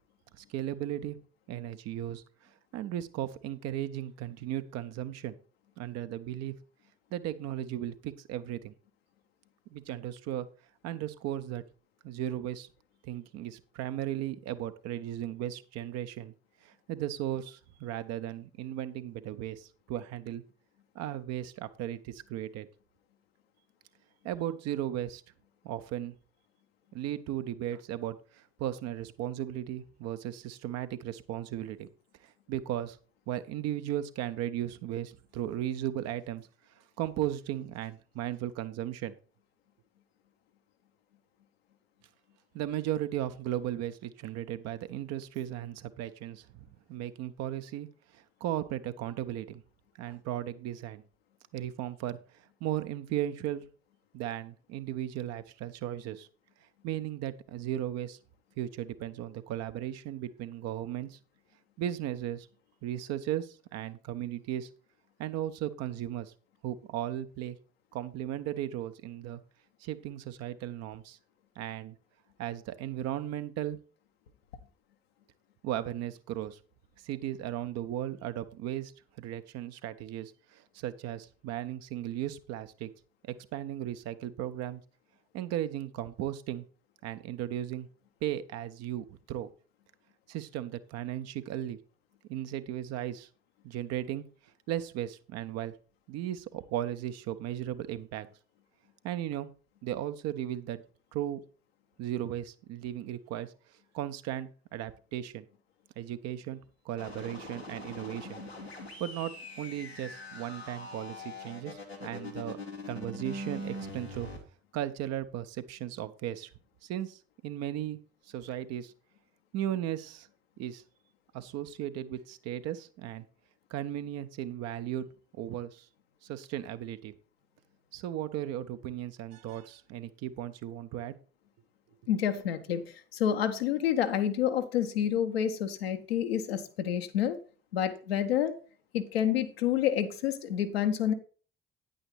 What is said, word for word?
scalability, energy use, and risk of encouraging continued consumption under the belief that technology will fix everything, which underscore, underscores that zero waste thinking is primarily about reducing waste generation at the source rather than inventing better ways to handle our waste after it is created. About zero waste often lead to debates about personal responsibility versus systematic responsibility because while individuals can reduce waste through reusable items, composting, and mindful consumption, the majority of global waste is generated by the industries and supply chains, making policy, corporate accountability, and product design reform for more influential than individual lifestyle choices, meaning that a zero waste future depends on the collaboration between governments, businesses, researchers, and communities, and also consumers who all play complementary roles in the shifting societal norms. And as the environmental awareness grows, cities around the world adopt waste reduction strategies such as banning single use plastics, expanding recycle programs, encouraging composting, and introducing pay as you throw system that financially incentivize generating less waste. And while these policies show measurable impacts, and you know they also reveal that true zero waste living requires constant adaptation, education, collaboration, and innovation, but not only just one time policy changes. And the conversation extends to cultural perceptions of waste since in many societies newness is associated with status and convenience in valued over s- sustainability. So what are your opinions and thoughts? Any key points you want to add? Definitely. So, absolutely, the idea of the zero waste society is aspirational, but whether it can be truly exist depends on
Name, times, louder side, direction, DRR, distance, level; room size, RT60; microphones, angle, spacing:
voice 1, 0.3-1.2 1.5-2.2 2.7-5.3 5.8-6.5 7.1-8.7 9.7-10.5 10.8-11.6 12.0-12.7 13.0-16.3 16.6-20.4 20.9-22.7 24.2-25.2 25.6-26.1 26.9-31.9 32.2-33.0 33.3-36.5 37.0-39.1 42.5-47.9 48.1-49.6 50.0-51.0 51.5-53.6 54.1-56.3 56.8-58.2 58.6-61.2 61.8-62.5 62.8-64.7 65.2-66.3 66.6-67.6 67.9-69.4 69.8-71.2 71.6-72.0 72.4-73.8 75.6-76.6 77.0-78.9 79.2-82.9 83.2-84.8 85.3-86.6 87.0-87.9 88.2-89.5 90.3-91.8 92.3-93.3 93.6-94.2 94.7-95.7 96.1-98.3 99.0-99.5 99.8-100.8 101.1-101.4 102.0-103.5 103.9-105.4 106.0-106.6 106.8-108.4 108.7-112.6 112.9-114.3 114.7-116.5 116.8-118.0 118.3-118.9 119.5-120.3 120.6-120.8 121.3-123.2 123.7-125.1 125.3-125.9 126.2-127.1 127.9-131.1, right 12 dB, 55° right, 11 dB, 0.9 m, -36 dB
dubstep bass, 107.0-114.4, left 2 dB, 90° left, 1.4 m, -42 dB
voice 2, 132.1-132.8 133.1-137.4 137.7-138.6 138.9-141.1, left 9 dB, 75° left, 7 dB, 1.1 m, -28 dB
9.8 x 8.9 x 3.3 m, 0.39 s
figure-of-eight pair, 45°, 31 cm